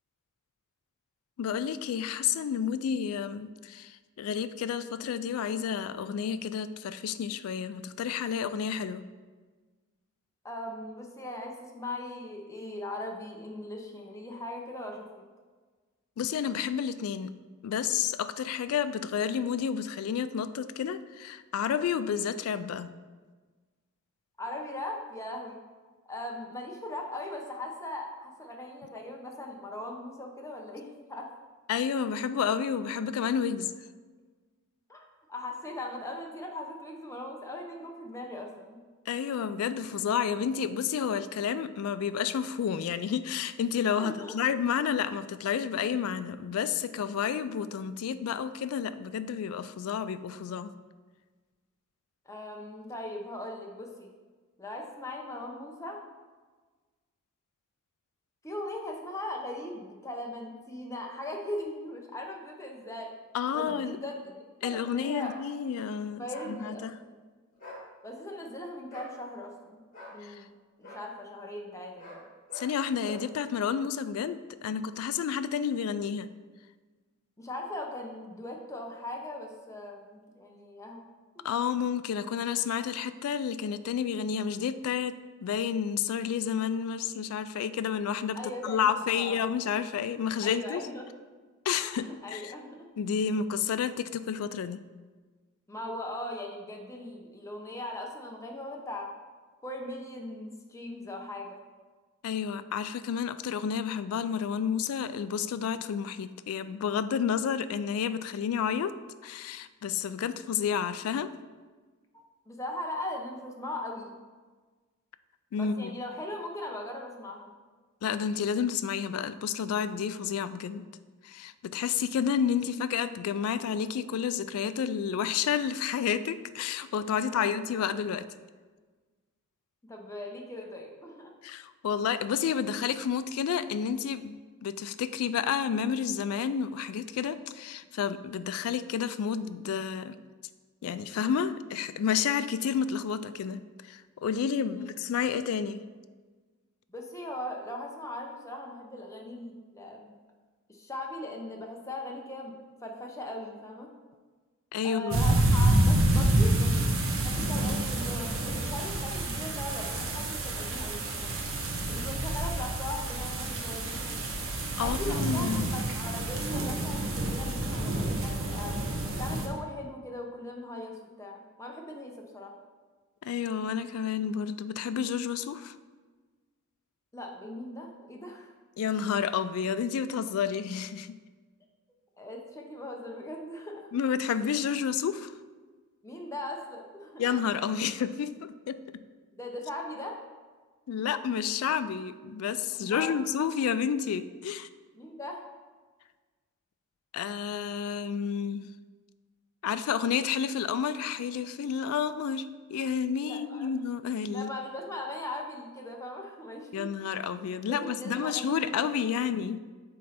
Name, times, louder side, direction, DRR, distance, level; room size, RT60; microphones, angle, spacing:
voice 1, 1.4-9.0 16.2-17.3 17.6-22.9 31.7-33.7 39.1-50.7 63.3-64.0 64.6-67.0 70.2-70.4 72.5-76.3 81.4-88.4 88.6-90.8 91.7-92.5 93.0-94.8 102.2-109.0 109.2-111.3 115.5-115.9 118.0-120.9 121.2-128.3 131.4-140.2 140.8-145.8 154.7-155.3 164.8-165.7 173.2-175.7 178.8-181.2 183.9-185.4 187.2-188.8 190.9-194.7 197.1-198.7 199.6-204.5 206.7-209.6, left 7 dB, 75° left, 14 dB, 0.3 m, -30 dB
voice 2, 10.4-15.0 24.4-25.6 26.1-31.3 34.9-38.8 44.0-44.3 52.3-54.1 54.6-56.0 58.4-63.1 63.5-65.3 66.2-67.2 68.0-69.8 70.1-70.5 70.8-72.3 77.4-81.0 81.4-81.5 88.3-89.4 90.4-91.0 91.7-92.8 95.7-99.1 99.6-101.6 112.5-114.1 115.6-117.5 127.2-127.6 129.8-131.3 144.7-144.9 146.9-150.1 150.7-152.5 152.8-153.9 154.8-161.3 161.9-164.4 164.8-168.8 169.2-172.5 177.1-178.6 182.2-183.9 186.0-187.3 189.3-190.2 192.7-193.2 194.9-195.4 203.2-203.7 204.3-206.9 207.6-208.9, left 1 dB, 15° left, 1 dB, 0.7 m, -39 dB
sound 1, 65.2-65.4 66.3-66.5 67.5-67.8 68.9-69.1 69.9-70.2 70.8-71.0 72.0-72.2 72.5-72.7 73.0-73.2, left 2 dB, 40° left, 1.7 m, -44 dB
sound 2, 155.1-169.5, right 1 dB, 65° right, 0.9 m, -28 dB
7.6 x 3.2 x 4.2 m, 1.4 s
head